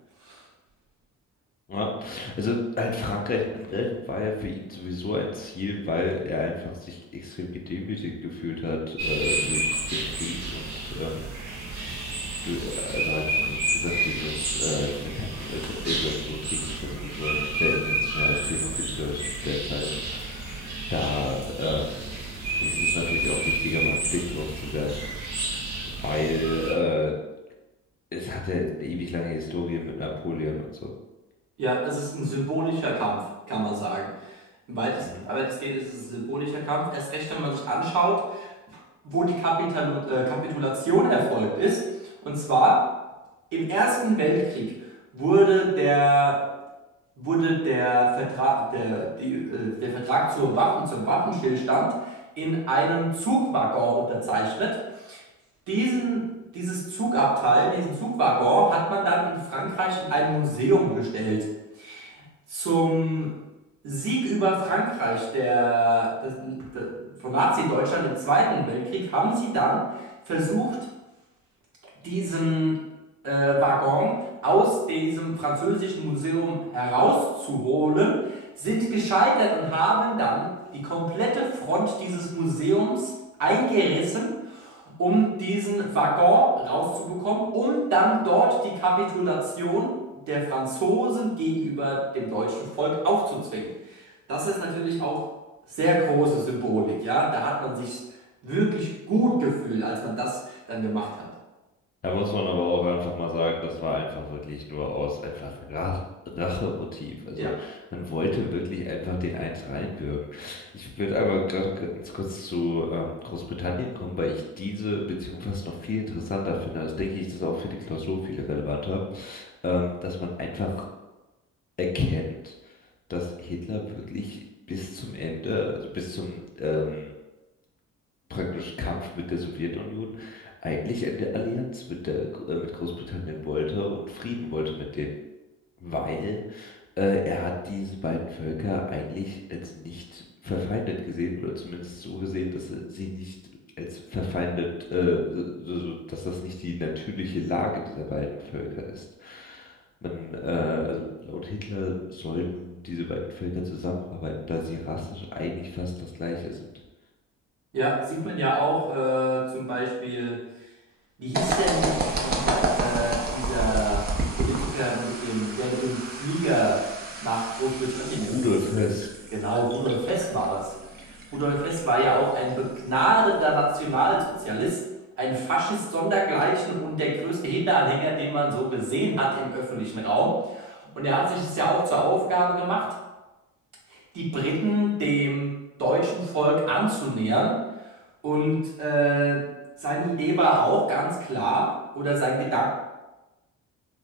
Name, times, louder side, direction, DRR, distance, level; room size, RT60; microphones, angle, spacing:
voice 1, 1.7-11.4 11.7-22.0 22.6-27.2 28.1-30.9 35.0-35.2 102.0-120.9 121.8-122.5 123.1-124.4 124.7-127.1 128.3-135.1 135.8-143.4 143.8-156.7 168.2-169.1, left 3 dB, 30° left, 1 dB, 0.5 m, -30 dB
sound 1, 9.0-26.7, right 2 dB, 60° right, 0.9 m, -30 dB
voice 2, 31.6-34.1 34.7-38.8 39.0-41.8 42.2-42.9 43.5-46.4 47.2-55.2 55.7-56.3 56.5-61.5 61.8-63.3 63.8-67.0 67.2-70.8 72.0-72.8 73.2-83.1 83.4-89.9 90.3-94.0 94.3-95.2 95.8-98.0 98.4-101.3 107.4-107.5 157.7-160.4 161.2-164.0 164.3-166.8 167.2-168.6 169.3-170.7 171.0-174.8 175.2-182.9 183.9-185.5 185.8-187.6 188.2-189.5 189.8-192.6, right 2 dB, 85° right, -4 dB, 1.0 m, -24 dB
sound 2, 161.3-174.6, right 2 dB, 30° right, 0.5 m, -31 dB
3.4 x 2.1 x 2.5 m, 1.0 s
cardioid pair, 90°, 30 cm